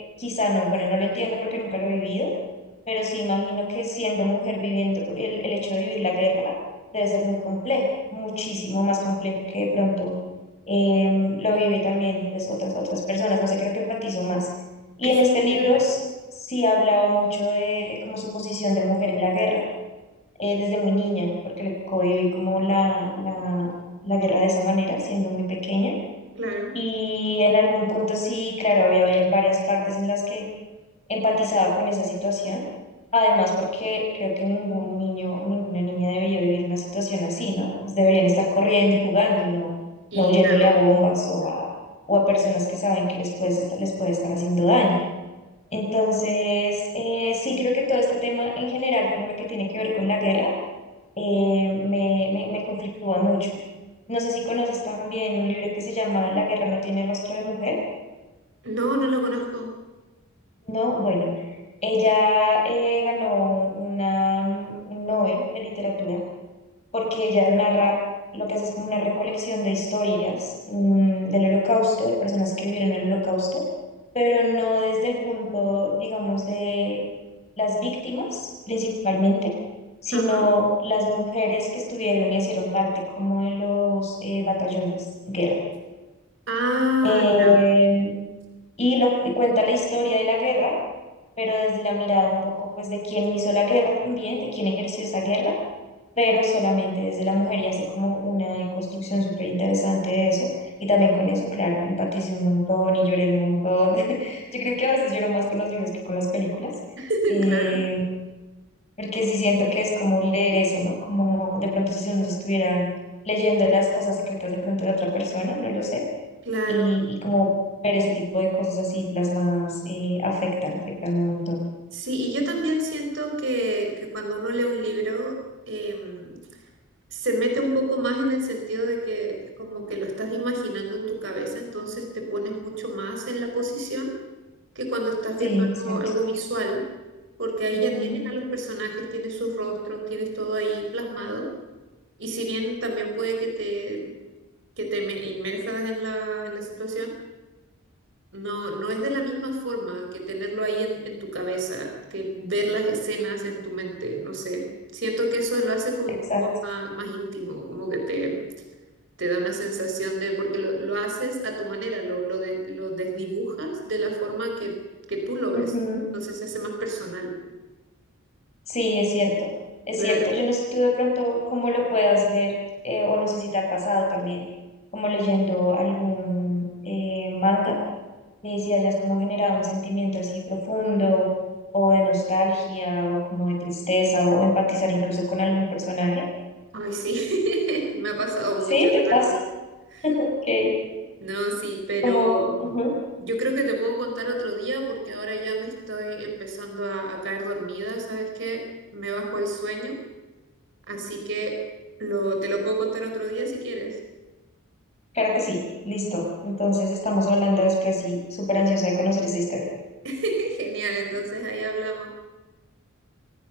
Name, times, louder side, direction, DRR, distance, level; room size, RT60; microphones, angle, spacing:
voice 1, 0.2-2.3 2.9-6.5 6.9-10.1 10.7-14.5 15.0-16.0 16.3-19.6 20.4-23.7 24.0-25.9 26.7-30.4 31.1-32.6 33.1-39.7 40.1-41.7 42.1-45.0 45.7-50.5 51.2-53.5 54.1-57.7 60.7-61.3 61.8-66.2 66.9-68.0 68.3-73.6 74.1-77.0 77.6-79.5 80.0-82.9 83.2-85.0 85.3-85.6 87.0-88.1 88.8-90.7 91.4-95.5 96.2-100.5 100.8-106.7 107.3-108.0 109.0-112.9 113.2-116.0 116.7-117.5 117.8-121.6 135.4-136.0 137.7-138.2 156.3-156.4 165.6-166.0 168.7-169.5 169.9-172.6 172.8-174.4 174.9-177.8 178.4-181.3 181.7-186.2 188.7-189.3 190.0-190.8 192.0-192.9 205.1-205.6 205.8-209.7, left 1 dB, 30° left, 0 dB, 5.9 m, -23 dB
voice 2, 26.4-26.7 40.1-40.7 58.6-59.7 80.1-80.4 86.5-87.6 107.0-107.8 116.5-116.9 121.9-125.3 125.7-126.4 127.1-134.1 134.7-136.8 137.4-141.5 142.2-144.2 144.8-147.1 148.3-154.7 154.9-158.4 159.2-164.7 165.1-165.7 166.1-167.3 170.0-170.3 186.7-189.3 189.9-190.0 191.2-192.7 193.2-198.6 198.9-200.0 200.9-201.5 202.0-204.0 210.0-212.1, right 1 dB, 55° right, 3 dB, 4.8 m, -28 dB
25.0 x 18.5 x 6.8 m, 1.2 s
head